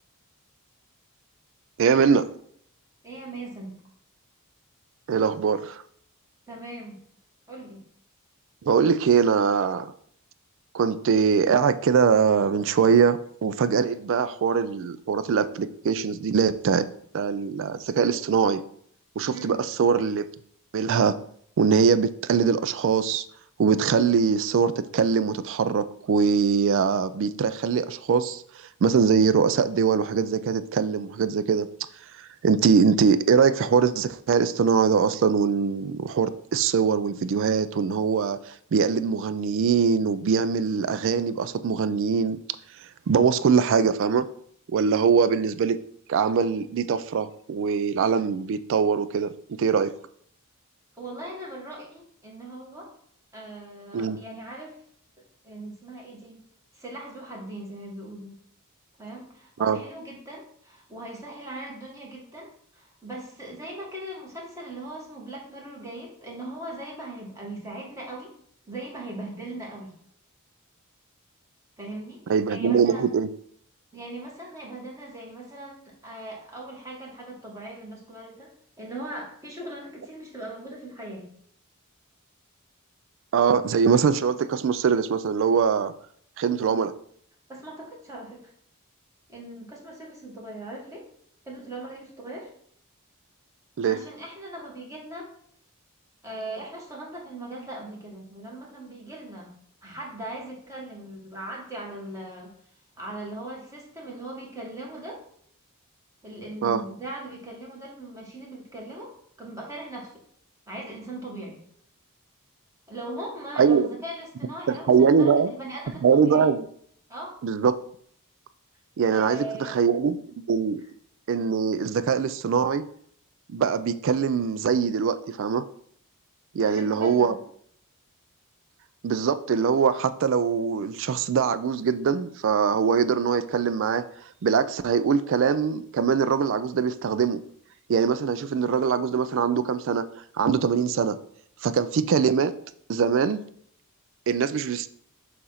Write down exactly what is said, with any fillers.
ايه منا؟ ايه يا مازن؟ ايه الاخبار؟ تمام. قولي. بقول لك ايه، انا كنت قاعد كده من شويه وفجاه لقيت بقى حوار الحوارات الابلكيشنز دي اللي هي بتاع بتاع الذكاء الاصطناعي. وشفت بقى مم. الصور اللي بتعملها، وان هي بتقلد الاشخاص وبتخلي الصور تتكلم وتتحرك، وبيخلي اشخاص مثلا زي رؤساء دول وحاجات زي كده تتكلم وحاجات زي كده. انت انت ايه رايك في حوار الذكاء الاصطناعي ده اصلا، وإن- وحوار الصور والفيديوهات، وان هو بيقلد مغنيين وبيعمل اغاني باصوات مغنيين، بوظ كل حاجه، فاهمه؟ ولا هو بالنسبه لك عمل دي طفره والعالم بيتطور وكده؟ انت ايه رايك؟ والله انا من رأيي ان هو آه مم. يعني عارف ان اسمها ايه دي، سلاح ذو حدين زي ما بيقولوا. فاهم؟ هو اه. حلو جدا وهيسهل علينا الدنيا جدا. بس زي ما كده المسلسل اللي هو اسمه بلاك ميرور جايب ان هو زي ما هيبقى بيساعدنا قوي زي ما هيبهدلنا قوي. فاهمني؟ يعني هيبهدلنا من مثلا، ناحيه ايه؟ يعني مثلا هيبهدلنا زي مثلا آه، اول حاجه الحاجه الطبيعيه اللي الناس كلها عارفها ان هو في شغلانات كتير مش تبقى موجوده في الحياه. اه، زي مثلا شغلات الكاستمر سيرفيس مثلا، اللي هو خدمه العملاء. بس ما اعتقدش على فكره ان الكاستمر سيرفيس هتتغير. عارف ليه؟ خدمه العملاء دي مش هتتغير ليه؟ عشان احنا لما بيجي لنا آه، احنا اشتغلنا في المجال ده قبل كده، ولما كان بيجي لنا حد عايز يتكلم يعدي على ال على اللي هو السيستم اللي هو بيكلمه ده، ال- اه. البتاع اللي بيكلمه ده، الماشين اللي بتكلمه، كان بيبقى كاره نفسه، عايز انسان طبيعي. لو هما لو ايوه. الذكاء الاصطناعي ده مش تخيلي هيختاروا ان بقى، البني ادم تخيلي الطبيعي. بقى. اه. بالظبط. يعني انا عايزك آه، تتخيلي ان إن الذكاء الاصطناعي بقى بيتكلم زي دلوقتي، فاهمة؟ يعني اللي حلو جدا. هو بالظبط، اللي هو حتى لو الشخص ده عجوز جدا فهو يقدر ان هو يتكلم معاه. بالعكس، هيقول كلام كمان الراجل العجوز ده بيستخدمه. يعني مثلا هشوف ان الراجل العجوز ده مثلا عنده كام سنة، عنده ثمانين سنة، فكان في كلمات زمان الناس مش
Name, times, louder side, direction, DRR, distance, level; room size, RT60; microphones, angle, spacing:
voice 1, 1.8-2.3 5.1-5.8 8.6-9.9 10.7-16.9 17.1-18.6 19.2-20.3 20.7-21.2 21.6-23.2 23.6-28.4 28.8-31.7 32.2-42.4 43.1-44.3 44.7-45.8 46.1-49.3 49.6-49.9 53.9-54.2 59.6-59.8 72.3-73.3 83.3-85.9 86.4-86.9 93.8-94.0 106.6-106.8 113.6-113.9 114.7-115.5 116.0-116.6 117.4-117.8 119.0-120.2 120.5-120.8 121.3-122.8 123.5-125.6 126.5-127.3 129.0-134.1 134.4-137.4 137.9-140.1 140.4-141.2 141.6-142.5 142.9-143.4 144.3-144.9, right 6 dB, 60° right, 13 dB, 0.4 m, -22 dB
voice 2, 3.0-3.8 6.5-7.0 7.5-7.9 19.3-19.6 51.0-52.9 53.3-54.8 55.2-56.4 56.7-58.4 59.0-68.3 68.7-69.9 71.8-73.1 73.9-78.5 78.8-81.3 87.5-88.5 89.3-91.1 91.4-92.5 93.8-95.3 96.2-99.5 99.8-102.5 103.0-105.2 106.2-110.2 110.7-111.6 112.9-116.4 117.1-117.4 119.1-119.8 126.6-127.3, right 1 dB, 15° right, -3 dB, 1.6 m, -39 dB
6.8 x 2.5 x 5.6 m, 0.64 s
head